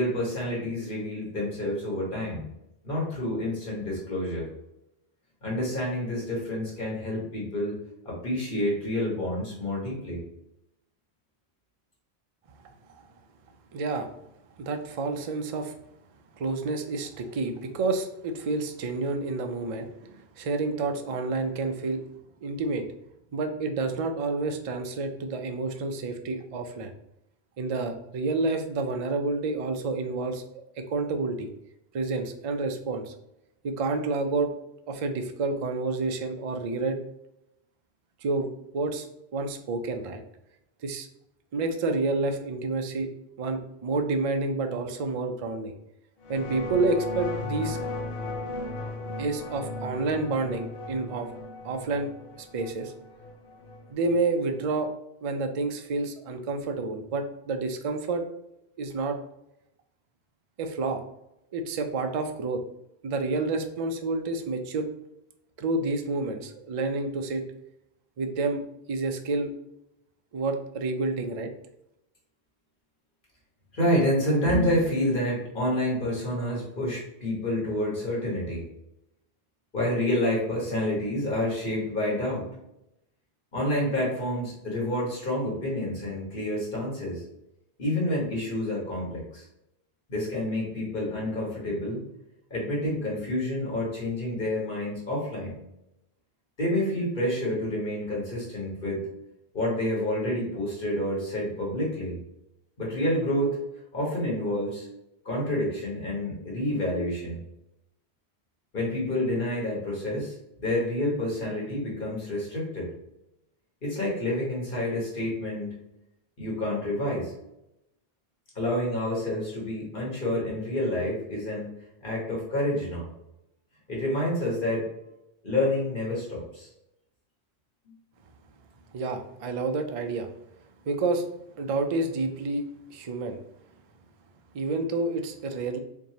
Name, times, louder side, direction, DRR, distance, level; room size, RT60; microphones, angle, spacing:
voice 1, 0.0-2.5 2.8-4.5 5.4-7.8 8.0-10.2 73.7-78.7 79.7-82.5 83.5-87.2 87.8-89.4 90.1-92.0 92.5-95.6 96.6-99.1 99.5-102.2 102.8-103.6 103.9-104.9 105.2-107.4 108.7-112.9 113.8-115.7 116.4-117.3 118.5-121.7 122.0-123.1 123.9-124.9 125.4-126.7, left 1 dB, 50° left, -4 dB, 1.6 m, -28 dB
voice 2, 13.7-14.1 14.6-15.7 16.4-22.0 22.4-22.8 23.3-26.9 27.6-30.4 30.8-31.5 31.9-33.1 33.6-34.5 34.9-37.0 38.2-38.5 38.7-39.1 39.3-40.2 40.8-41.1 41.5-43.1 43.4-45.7 46.3-47.8 49.2-51.3 51.6-52.1 52.4-52.9 53.9-54.9 55.2-58.2 58.8-59.2 60.6-61.0 61.5-62.6 63.0-64.9 65.6-67.4 68.2-68.6 68.9-69.5 70.3-71.5 128.9-130.3 130.9-131.2 131.6-133.4 134.5-135.8, right 3 dB, 50° right, 6 dB, 0.4 m, -29 dB
sound 1, 46.2-54.9, left 2 dB, 70° left, 1.0 m, -37 dB
4.6 x 2.8 x 2.8 m, 0.85 s
omnidirectional pair, 1.1 m